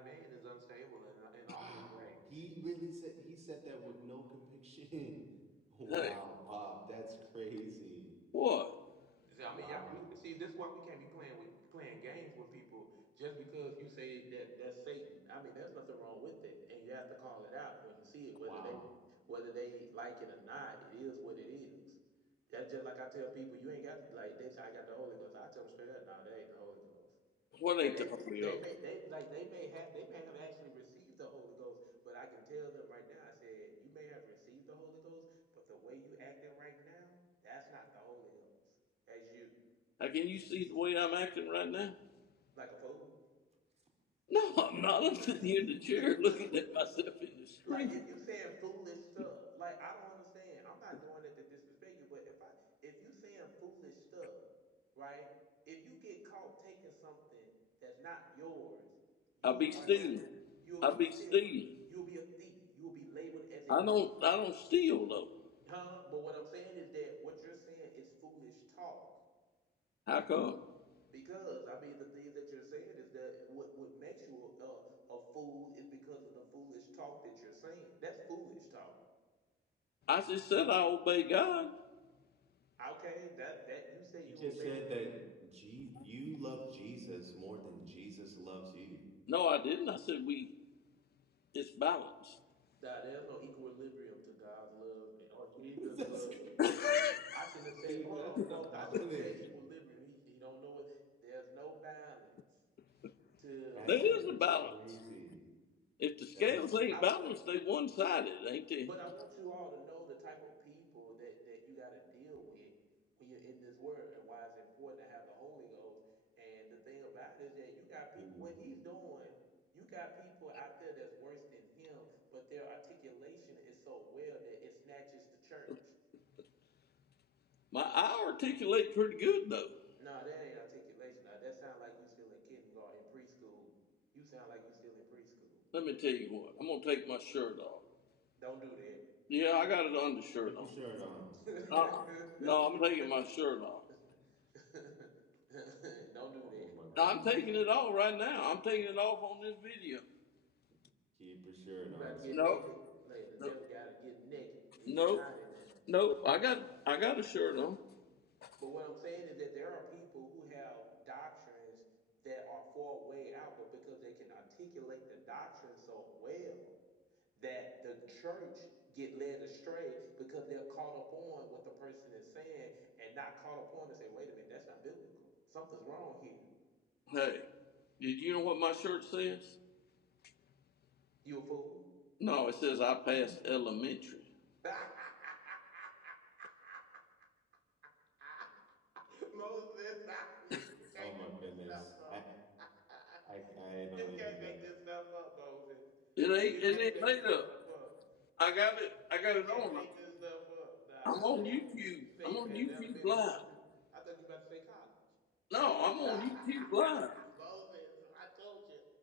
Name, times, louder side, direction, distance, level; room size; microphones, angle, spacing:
voice 1, 0.0-2.4 9.2-12.9 13.2-18.8 19.3-22.0 22.5-27.1 27.8-28.1 28.4-37.2 37.4-38.5 39.1-39.5 42.6-43.1 45.1-46.6 47.6-52.5 52.8-54.4 55.0-55.3 55.7-57.5 57.8-58.9 59.4-60.1 60.6-61.4 61.9-64.1 65.7-69.1 71.1-78.9 82.8-84.8 92.8-97.1 97.3-102.4 103.4-104.2 106.9-107.3 108.9-112.7 113.2-116.0 116.4-119.4 119.7-125.9 130.0-133.7 134.1-135.6 138.4-139.0 141.5-142.5 144.5-145.1 145.5-147.0 151.8-152.8 153.0-154.5 154.8-155.8 158.6-161.8 162.2-166.7 167.4-176.4 181.2-181.8 184.6-187.3 188.2-188.5 189.1-192.2 192.9-193.2 193.9-195.9 196.5-198.0 199.2-201.7 202.0-203.6 203.9-204.9 206.0-208.8, right 3 dB, 90° right, 4.0 m, -50 dB
voice 2, 1.5-5.2 5.7-8.1 9.5-10.1 18.5-18.8 84.3-85.1 85.4-89.0 95.8-96.3 97.9-99.4 103.7-103.9 104.2-104.4 104.7-105.4 106.3-106.7 118.2-118.5 140.4-141.3 146.4-147.2 151.1-152.4 191.0-192.2 193.2-194.5, right 2 dB, 40° right, 4.4 m, -48 dB
voice 3, 8.3-8.7 27.5-27.9 28.3-28.5 40.0-41.9 44.3-46.9 47.3-48.0 59.4-60.2 60.8-61.7 63.7-65.3 70.1-70.6 80.1-81.7 89.3-90.5 91.5-92.4 96.6-97.5 98.4-98.5 98.9-99.0 103.9-104.8 106.0-108.9 125.7-125.8 127.7-129.7 135.7-137.8 139.3-140.7 141.7-142.0 142.4-143.8 147.0-150.0 152.3-152.6 153.4-153.5 154.9-155.2 155.9-157.8 158.4-158.5 177.1-177.4 178.0-179.5 182.2-184.2 190.5-190.6 196.2-197.5 198.4-199.8 201.0-203.4 205.5-207.1, left 8 dB, 65° left, 0.8 m, -34 dB
26.0 x 14.0 x 7.7 m
wide cardioid pair, 135°, 18 cm